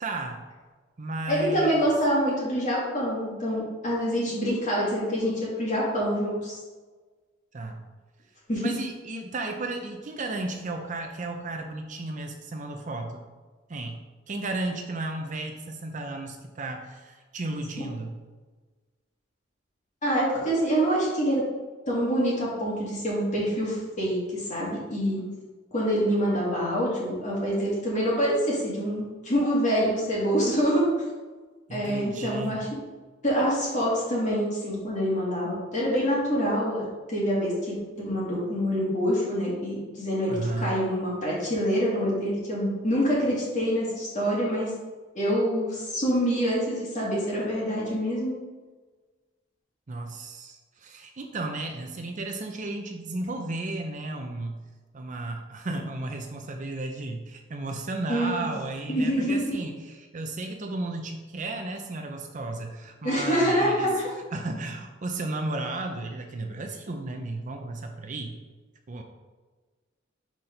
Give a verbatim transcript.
Tá, Ele mas. também gostava muito do Japão, então às vezes a gente brincava dizendo que a gente ia pro Japão juntos. Tá. Mas e, e tá, e, por, e quem garante que é, o cara, que é o cara bonitinho mesmo que você mandou foto? Hein? Quem garante que não é um velho de sessenta anos que tá te iludindo? Ah, é porque assim, eu não acho que ele é tão bonito a ponto de ser um perfil fake, sabe? E quando ele me mandava áudio, a voz dele também não parecia ser de um, de um velho ceboso. É, então, eu Entendi. acho. As fotos também, sim, quando ele mandava. Era bem natural. Teve a vez que ele mandou com um olho roxo, né? E dizendo ele que Aham. caiu uma prateleira no olho dele, que eu nunca acreditei nessa história, mas eu sumi antes de saber se era verdade mesmo. Nossa. Então, né, seria interessante a gente desenvolver, né, um- uma, uma responsabilidade emocional Hum. aí, né, porque assim, eu sei que todo mundo te quer, né, senhora gostosa, mas o seu namorado, ele é daqui no Brasil, né, amigo? Vamos começar por aí? Tipo,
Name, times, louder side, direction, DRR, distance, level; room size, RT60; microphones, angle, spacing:
voice 1, 0.0-0.4 1.0-1.9 7.5-7.8 8.5-13.3 13.7-14.0 14.3-18.2 31.7-32.6 40.3-40.7 49.9-54.6 54.9-63.9 64.3-68.4 68.9-69.0, right 2 dB, 40° right, 4 dB, 0.6 m, -34 dB
voice 2, 1.3-6.6 8.5-8.7 20.0-21.4 21.9-25.2 25.7-30.8 31.7-32.7 33.2-36.8 37.1-44.7 45.2-48.3 58.1-58.5 58.9-59.4 63.0-64.1, equal, 40° left, -6 dB, 2.2 m, -26 dB
5.9 x 4.3 x 5.1 m, 1.3 s
head